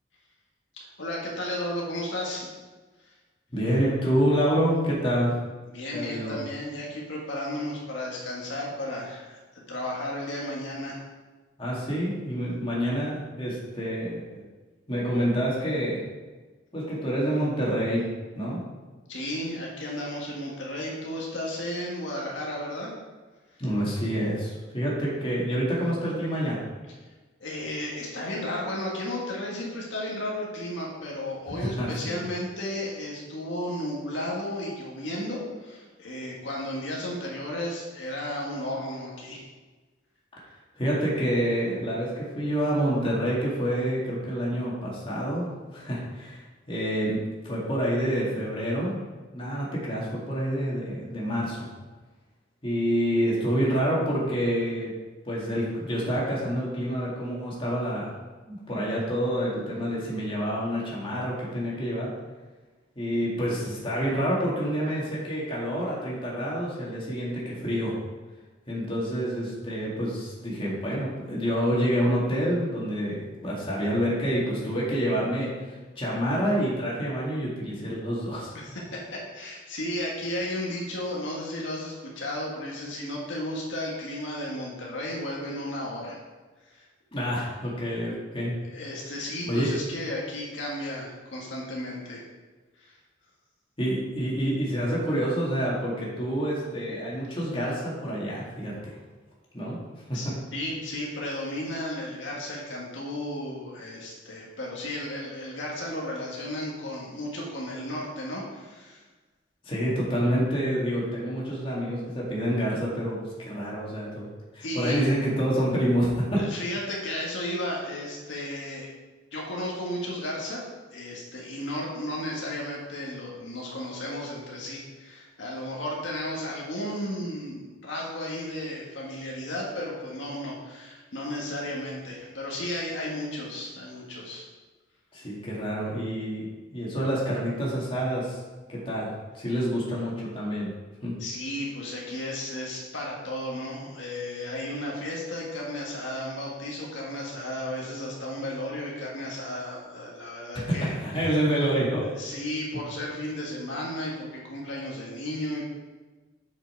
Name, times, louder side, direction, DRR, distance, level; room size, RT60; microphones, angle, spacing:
voice 1, 1.0-2.5 3.0-3.2 5.7-9.4 9.7-11.0 19.1-22.9 27.4-39.4 78.5-86.2 86.6-86.9 88.6-92.2 92.8-93.0 100.1-100.3 100.5-109.0 114.6-115.0 116.4-118.9 119.3-120.6 120.9-134.4 141.2-151.0 152.1-155.7, left 1 dB, 75° left, -3 dB, 1.6 m, -34 dB
voice 2, 3.5-5.3 5.9-6.3 11.6-14.4 14.9-16.0 16.7-18.1 18.4-18.6 23.6-26.6 31.5-32.2 40.8-47.2 47.4-49.0 49.3-51.7 52.6-54.9 55.3-58.1 58.5-62.1 63.0-68.0 68.7-78.5 87.1-88.5 89.5-89.8 93.8-99.0 99.5-99.8 100.1-100.3 109.6-114.3 114.5-116.4 135.1-136.5 136.7-138.4 138.7-140.7 141.0-141.1 150.5-152.1, equal, 30° left, -5 dB, 2.2 m, -27 dB
7.5 x 6.0 x 4.6 m, 1.3 s
head